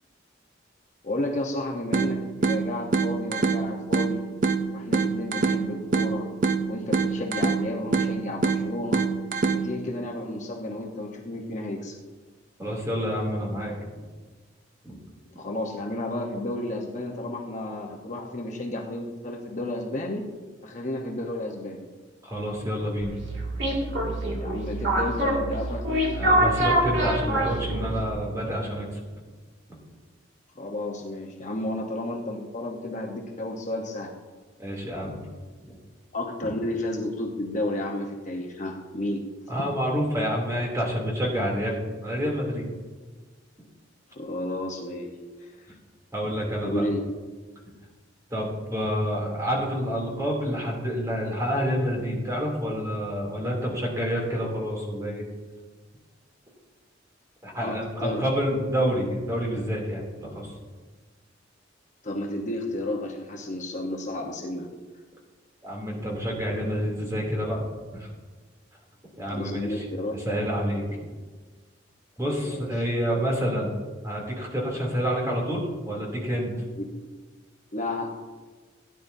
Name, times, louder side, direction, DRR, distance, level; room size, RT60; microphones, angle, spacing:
voice 1, 1.0-4.3 4.7-6.3 6.7-9.0 9.5-12.0 15.4-20.2 20.6-21.9 24.4-25.8 30.5-34.1 36.1-39.2 44.1-45.1 45.6-45.7 46.6-47.0 57.6-58.2 62.0-64.7 69.3-70.2 72.4-72.7 76.8-76.9 77.7-78.1, left 1 dB, 40° left, 0 dB, 1.0 m, -32 dB
sound 1, 1.9-9.9, right 4 dB, 45° right, 0.5 m, -26 dB
voice 2, 12.6-13.8 14.8-15.0 22.2-23.1 23.5-23.6 26.0-29.0 34.6-35.2 35.7-35.8 39.5-42.7 46.1-46.8 48.3-55.3 57.4-60.5 65.6-67.6 67.9-68.1 69.2-69.9 70.1-71.0 72.2-73.7 74.0-76.5, equal, 15° right, -3 dB, 2.8 m, -28 dB
random sound of beeps and boops that I made, 23.0-28.1, right 1 dB, 70° right, 2.2 m, -25 dB
17.0 x 9.8 x 2.7 m, 1.4 s
head